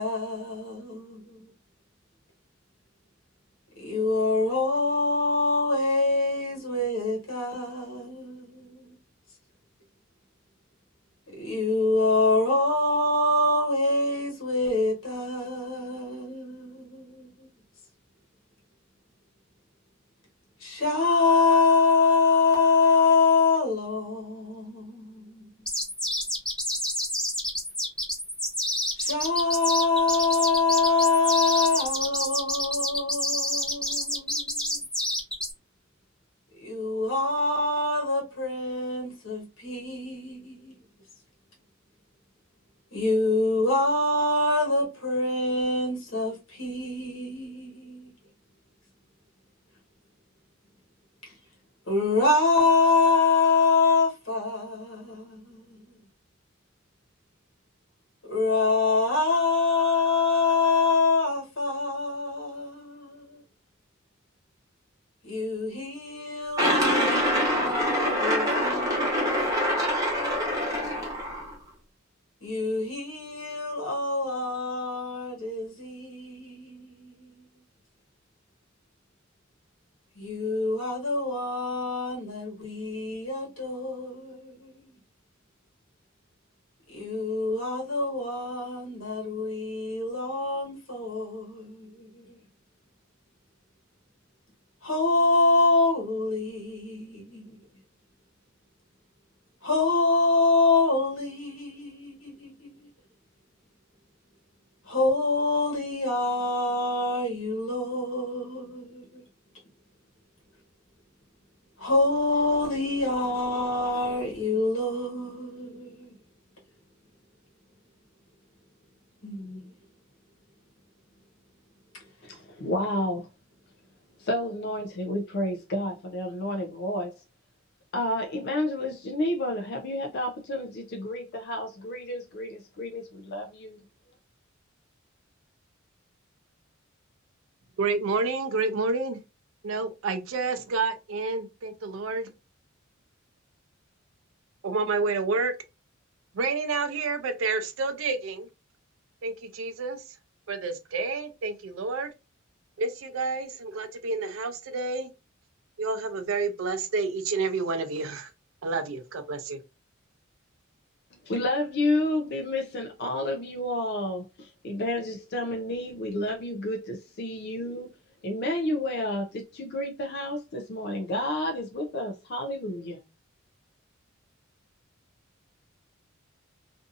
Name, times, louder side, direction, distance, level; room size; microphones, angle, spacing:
voice 1, 0.0-1.5 3.8-8.9 11.4-17.5 20.6-25.5 29.0-34.8 36.6-40.7 42.9-48.1 51.9-55.8 58.3-63.4 65.2-70.0 72.4-77.4 80.2-84.8 86.9-92.4 94.8-97.6 99.6-102.9 104.9-109.2 111.8-116.1 119.2-119.7, left 3 dB, 75° left, 1.4 m, -25 dB
sound 1, 25.7-35.5, equal, 5° left, 0.5 m, -29 dB
sound 2, 66.6-71.5, equal, 15° right, 1.0 m, -25 dB
voice 2, 122.2-123.3 124.2-127.1 127.9-133.8 161.3-167.9 168.2-173.0, left 1 dB, 55° left, 0.4 m, -30 dB
voice 3, 137.8-139.2 139.6-142.3 144.6-145.5 146.3-148.5 149.2-150.0 150.5-152.1 152.8-155.1 155.8-158.3 158.6-159.6, right 3 dB, 80° right, 0.5 m, -29 dB
2.6 x 2.6 x 2.4 m
head